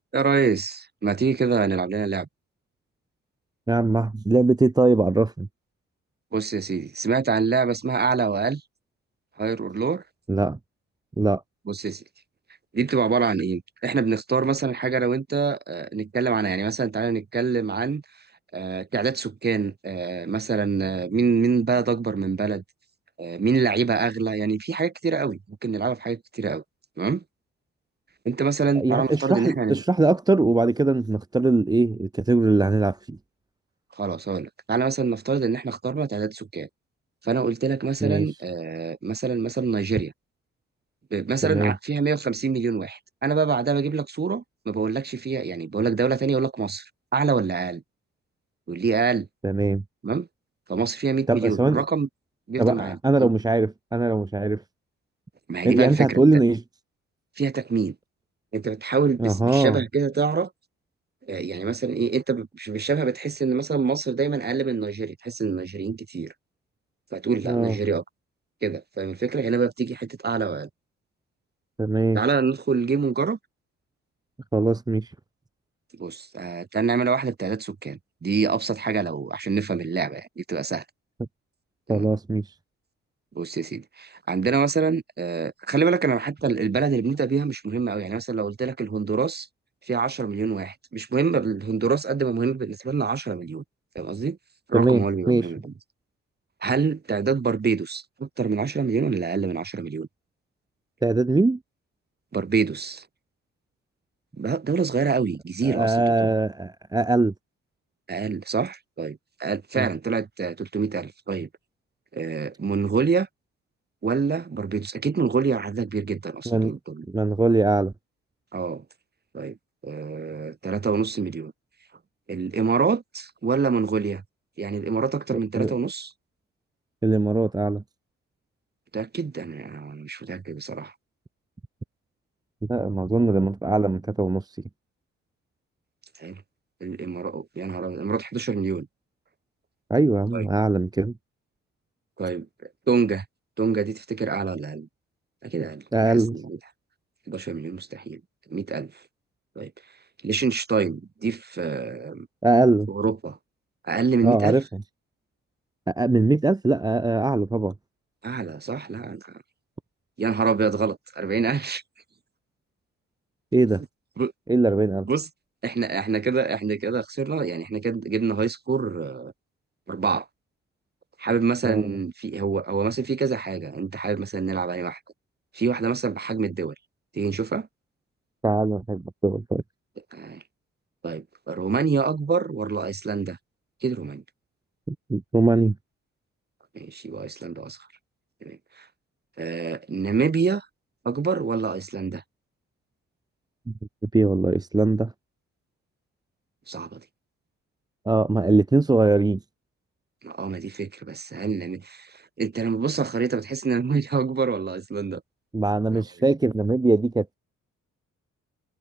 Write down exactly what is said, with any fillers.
يا ريس ما تيجي كده نلعب لنا لعبة. يا عم أحمد، لعبة ايه؟ طيب عرفني. بص يا سيدي، سمعت عن لعبة اسمها أعلى وأقل، هاير اور لور. لا. لا. بص يا سيدي، دي بتبقى عبارة عن إيه؟ إحنا بنختار مثلا حاجة أنا وأنت آه، نتكلم عنها. يعني مثلا تعالى نتكلم عن آه، تعداد سكان، آه، مثلا آه، مين مين بلد أكبر من بلد، آه، مين لعيبة أغلى. يعني في حاجات كتيرة قوي ممكن نلعبها، في حاجات كتيرة قوي. تمام. أنت مثلا تعالى يعني نفترض اشرح إن لي إحنا اشرح لي اكتر، وبعد كده نختار الايه الكاتيجوري اللي هنلعب فيه. خلاص هقول لك. تعالى مثلا نفترض إن إحنا اخترنا تعداد سكان. فأنا قلت لك مثلا ماشي. آه، مثلا مثلا نيجيريا ب- مثلا ع- تمام. فيها مية وخمسين مليون واحد. انا بقى بعدها بجيب لك صوره، ما بقولكش فيها، يعني بقول لك دوله تانية، اقول لك مصر اعلى ولا اقل. يقول لي اقل. تمام. تمام. فمصر فيها مية طب مليون، ثواني. الرقم طب بيفضل معانا. انا لو قول. مش عارف انا لو مش عارف ما هي دي بقى يعني انت الفكره، هتقول لي انت نيجي. فيها تخمين. انت بتحاول بس بالشبه اها. كده تعرف. آه، يعني مثلا ايه، انت ب- مش بالشبه بتحس ان مثلا مصر دايما اقل من نيجيريا، تحس ان النيجيريين كتير، فتقول لا اه. نيجيريا اكتر. كده فاهم الفكره؟ هنا بقى بتيجي حته اعلى واقل. تمام. تعالى ندخل الجيم ونجرب. خلاص ماشي. بص آه، تعال نعمل واحدة بتعداد سكان، دي أبسط حاجة لو عشان نفهم اللعبة، يعني دي بتبقى سهلة. تمام. خلاص ماشي. بص يا سيدي، عندنا مثلا آه، خلي بالك أنا حتى البلد اللي بنبدأ بيها مش مهمة أوي. يعني مثلا لو قلت لك الهندوراس فيها عشرة مليون واحد، مش مهم الهندوراس قد ما مهم بالنسبة لنا عشرة مليون. فاهم قصدي؟ الرقم هو تمام اللي بيبقى مهم ماشي. بالنسبة. هل تعداد بربيدوس أكتر من عشرة مليون ولا أقل من عشرة مليون؟ تعداد مين؟ بربيدوس دولة صغيرة أوي، جزيرة أصلا تعتبر. آه اقل. أقل صح؟ طيب أقل اه. فعلا، طلعت آه، تلتمية ألف. طيب آه، منغوليا ولا بربيتوس؟ اكيد منغوليا عددها كبير جدا اصلا من دول دول. منغوليا اعلى. اه. طيب آه، تلاتة ونص مليون. الامارات ولا منغوليا؟ يعني الامارات اكتر من تلاتة ونص. الامارات اعلى. متاكد؟ انا أنا مش متاكد بصراحه. لا، ما اظن الامارات اعلى من تلاتة ونص. حلو. الامارات يا نهار أبيض، الامارات حداشر مليون. ايوه يا عم، طيب. اعلى من كده. طيب تونجا. تونجا دي تفتكر اعلى ولا اقل؟ اكيد اقل، انا حاسس اقل. ان حداشر مليون مستحيل. مية ألف. طيب ليشنشتاين دي في اقل. في اوروبا، اقل من اه، مية ألف. عارفها. أ- من مية ألف؟ لا، أ- أ- اعلى طبعا. أعلى صح؟ لا أنا، يا نهار أبيض غلط، أربعين ألف. ايه ده؟ ب- ايه ال أربعين ألف؟ بص، إحنا إحنا كده إحنا كده خسرنا. يعني إحنا كده جبنا هاي سكور آه، أربعة. حابب اه. مثلا في هو هو مثلا في كذا حاجة، أنت حابب مثلا نلعب أي واحدة؟ في واحدة مثلا بحجم الدول، تيجي نشوفها. تعالى نحب الدول طيب. تعال. طيب رومانيا أكبر ولا أيسلندا؟ أكيد رومانيا. رومانيا. ماشي، وأيسلندا أصغر. تمام. آه، ناميبيا أكبر ولا أيسلندا؟ ليبيا ولا ايسلندا؟ صعبة دي. اه، ما الاتنين صغيرين. اه ما دي فكرة، بس هل نامي... انت لما تبص على الخريطة بتحس ان المية اكبر ولا ايسلندا؟ ما انا مش فاكر ناميبيا دي كانت.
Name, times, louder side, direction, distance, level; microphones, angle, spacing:
voice 1, 0.1-2.3 6.3-8.6 9.4-10.0 11.7-12.0 12.7-18.0 18.5-22.6 23.2-26.6 27.0-27.2 28.2-29.8 34.0-36.7 37.2-40.1 41.1-47.8 48.7-49.3 50.0-50.3 50.7-52.1 52.5-53.3 55.5-56.2 57.4-57.9 58.5-60.5 61.3-66.3 67.1-68.0 68.6-70.7 72.1-73.4 76.0-80.8 81.9-82.1 83.3-89.5 89.9-93.6 93.9-94.4 94.7-95.7 96.6-100.1 102.3-103.0 104.4-106.3 108.1-111.5 112.1-113.3 114.0-117.1 118.5-118.8 119.3-119.6 119.8-121.5 122.3-124.2 124.6-126.1 128.9-130.9 136.2-136.4 136.8-138.9 140.3-140.5 142.2-142.5 142.9-143.2 143.6-144.9 145.4-146.6 147.3-148.2 148.5-148.9 149.6-149.7 150.2-152.3 152.9-153.4 153.8-154.6 158.2-159.3 160.2-161.8 164.2-164.3 165.1-165.3 165.6-169.3 169.9-170.3 171.2-175.0 175.5-176.7 177.1-177.7 180.1-180.4 181.0-183.4 183.8-184.2 186.7-187.8 188.4-188.8 189.4-190.7 191.0-192.2 196.7-197.0 200.2-202.1 202.4-205.2 205.9-206.0, right 5 dB, 35° right, 2.6 m, -26 dB
voice 2, 3.7-5.5 10.3-10.6 11.2-11.4 28.8-33.2 38.0-38.3 41.4-41.7 49.4-49.8 51.3-51.8 52.6-54.6 55.6-56.6 59.2-59.8 67.4-67.8 71.8-72.2 74.5-75.1 81.9-82.5 94.7-95.5 101.0-101.6 105.6-107.3 109.8-109.9 116.5-116.7 117.1-117.9 125.6-125.7 127.0-127.8 132.7-134.6 139.9-141.1 145.9-146.4 152.4-152.9 154.2-154.6 155.9-157.7 163.5-163.8 164.5-165.1 171.6-171.9 178.4-179.6 184.9-185.8 193.7-193.8 194.1-195.1 198.1-199.4 205.5-207.3, right 3 dB, 15° right, 0.7 m, -21 dB
cardioid pair, 90°, 30 cm